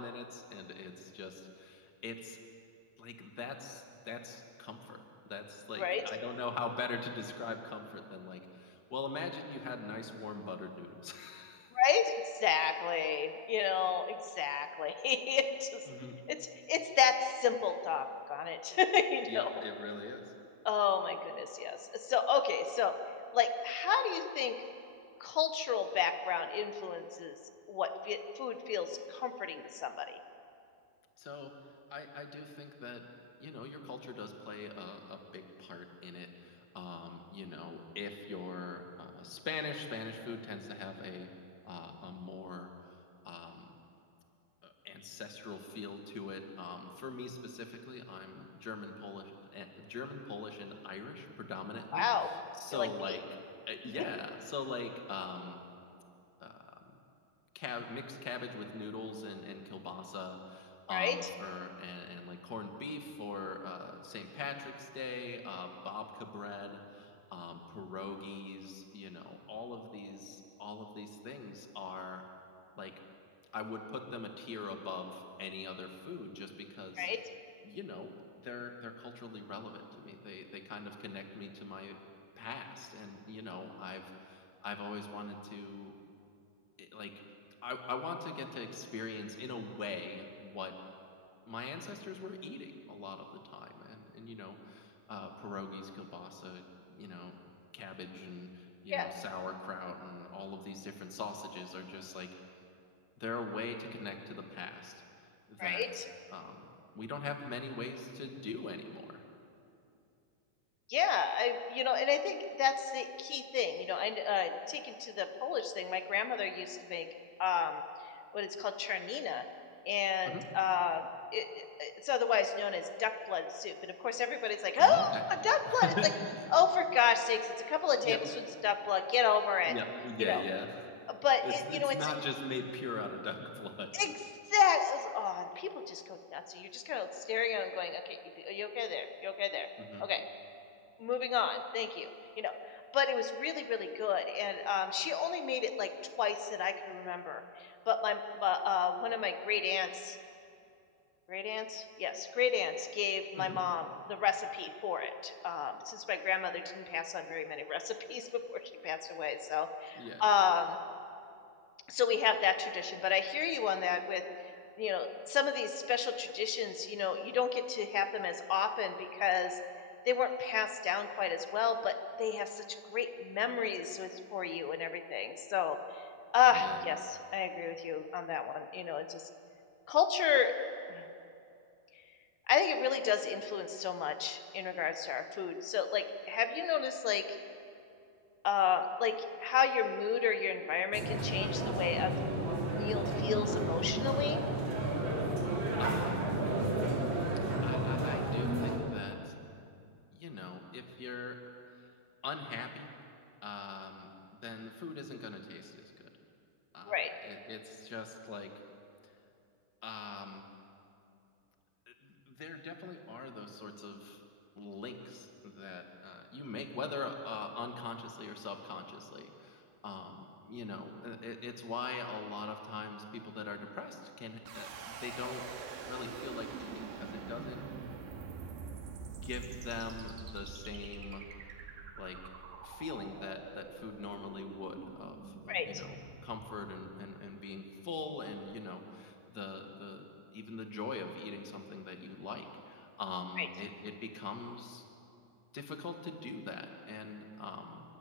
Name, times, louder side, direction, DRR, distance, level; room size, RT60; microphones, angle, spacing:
voice 1, 0.0-2.4 3.0-11.7 15.9-16.2 19.3-20.3 31.2-31.5 31.9-33.0 33.4-41.3 41.6-43.7 44.6-53.4 53.7-55.6 56.4-56.6 57.5-72.2 72.8-72.9 73.5-77.1 77.6-78.1 78.4-82.0 82.4-85.9 86.8-87.1 87.6-90.7 91.5-96.6 96.9-97.3 97.7-102.3 103.2-106.0 106.3-106.7 106.9-109.2 120.2-120.4 124.8-125.2 125.6-126.6 127.9-128.2 129.6-130.9 131.4-133.9 139.8-140.0 153.4-153.6 159.9-160.2 176.5-176.8 195.3-196.4 197.6-199.4 200.1-201.4 201.7-201.9 202.2-202.9 203.4-204.1 204.4-205.8 206.7-208.5 209.0-209.1 209.8-210.4 211.9-214.2 214.5-225.4 225.8-227.6 229.2-231.2 232.0-232.2 232.6-244.8 245.5-247.8, left 5 dB, 45° left, 5 dB, 1.4 m, -43 dB
voice 2, 11.7-15.8 16.3-16.4 16.7-19.6 20.7-22.9 23.3-24.6 25.2-27.4 27.7-30.1 51.9-52.3 52.7-53.2 60.9-61.2 77.0-77.2 98.9-99.1 105.6-106.0 110.9-117.1 117.4-117.8 118.3-119.4 119.9-125.1 125.4-125.9 126.5-128.2 128.6-129.7 130.3-130.4 131.1-132.0 133.9-134.1 134.5-139.7 140.0-140.2 141.0-142.1 142.4-142.6 142.9-145.9 146.2-150.2 151.3-160.8 161.9-164.3 164.8-169.6 170.1-172.6 172.9-176.0 176.3-177.0 177.3-179.2 179.9-180.5 180.9-181.1 182.5-187.3 188.4-192.1 192.7-194.4 206.9-207.1 235.5-235.8 243.4-243.5, left 9 dB, 80° left, 9 dB, 3.3 m, -32 dB
sound 1, 190.9-198.8, right 1 dB, 30° right, 3.9 m, -32 dB
Energy Release, 224.5-237.4, right 6 dB, 80° right, 3.9 m, -46 dB
28.0 x 24.5 x 8.3 m, 2.6 s
omnidirectional pair, 4.9 m